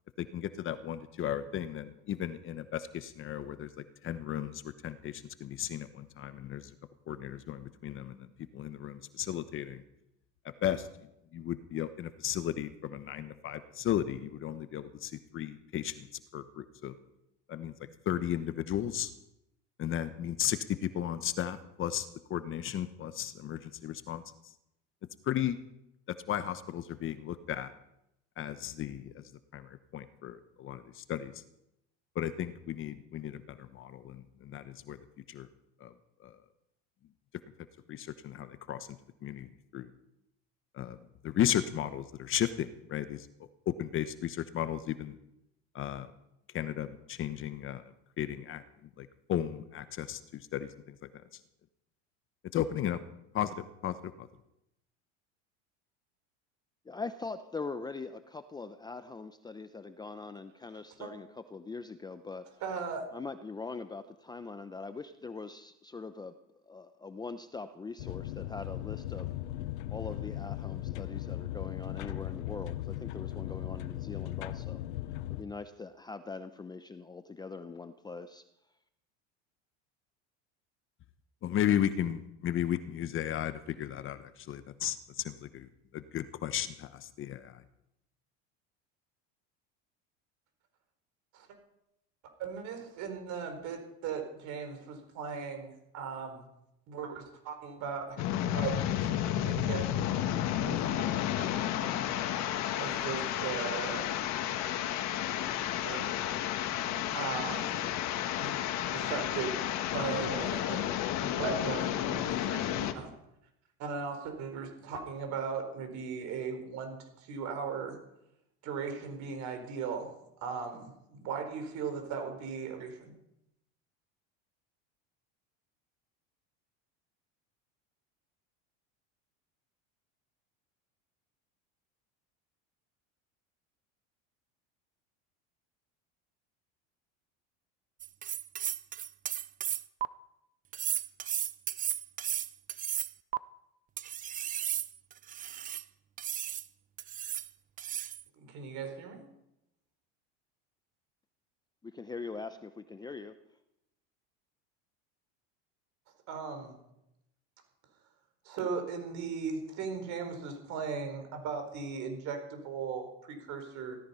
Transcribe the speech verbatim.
If they can get to that one to two hour thing, then even in a best case scenario where there's, like, ten rooms where ten patients can be seen at one time, and there's a couple coordinators going between them, and then people in the rooms facilitating, at best, you would be able in a facility from a nine to five facility, you would only be able to see three patients per group. So that means, like, thirty individuals, and that means sixty people on staff, plus the coordination, plus emergency responses. It's pretty that's why hospitals are being looked at as the as the primary point for a lot of these studies. But I think we need we need a better model, and, and that is where the future of uh, different types of research and how they cross into the community through uh, the research models that are shifting, right? These open-based research models, even uh, Canada changing, uh, creating act, like home access to studies and things like that. It's, it's opening it up, positive, positive, positive. Yeah, I thought there were already a couple of at-home studies that had gone on in Canada starting a couple of years ago, but uh, I might be wrong about the timeline on that. I wish there was sort of a, a, a one-stop resource that had a list of all of the at-home studies that are going on anywhere in the world, because I think there was one going on in New Zealand also. It'd be nice to have that information all together in one place. Well, maybe we can maybe we can use A I to figure that out. Actually, that's that seems like a, a good question to ask the A I. I missed in the bit that James was playing, um, where it was talking about and also we were talking about maybe a one to two hour duration being ideal. Um, why do you feel that that would be a duration? Can you guys hear me? We can hear you asking if we can hear you. Um, so in the thing James was playing about the injectable precursor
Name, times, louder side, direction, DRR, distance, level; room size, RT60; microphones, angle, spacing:
voice 1, 0.2-3.7 4.0-6.7 7.1-8.3 8.5-9.8 10.6-10.9 11.3-16.1 16.3-16.9 17.5-17.7 18.1-19.1 19.8-24.2 25.3-25.6 26.3-27.7 28.4-29.2 29.5-31.3 32.1-35.0 35.3-35.5 35.8-35.9 36.2-36.3 37.9-39.9 40.7-41.0 41.2-43.3 43.7-45.2 45.7-46.1 46.5-47.8 48.2-51.1 52.5-53.0 53.3-54.3 81.4-85.7 85.9-87.6, left 11 dB, 35° left, 12 dB, 1.0 m, -35 dB
voice 2, 56.8-62.5 63.1-69.3 69.9-74.8 75.3-78.4 151.8-153.3, left 4 dB, 10° left, 10 dB, 0.7 m, -42 dB
voice 3, 62.6-63.0 91.3-91.5 92.4-96.4 96.9-98.2 98.5-98.7 99.0-99.1 99.4-99.8 100.5-101.1 101.4-102.1 102.7-104.0 105.8-106.1 107.1-107.7 108.4-109.7 109.9-110.9 111.2-113.1 113.8-118.0 118.6-120.1 120.4-123.1 148.4-149.2 156.3-156.7 158.4-164.0, right 6 dB, 55° right, 6 dB, 4.5 m, -38 dB
sound 1, 68.0-75.4, left 14 dB, 80° left, 0.9 m, -38 dB
sound 2, 98.2-112.9, left 11 dB, 55° left, 1.7 m, -32 dB
Sharpen Knives, 138.0-140.1 140.7-143.4 144.0-145.8 146.2-146.6 147.0-147.5 147.8-148.2, right 11 dB, 25° right, 0.5 m, -34 dB
16.5 x 13.5 x 5.6 m, 0.85 s
supercardioid pair, 120°, 34 cm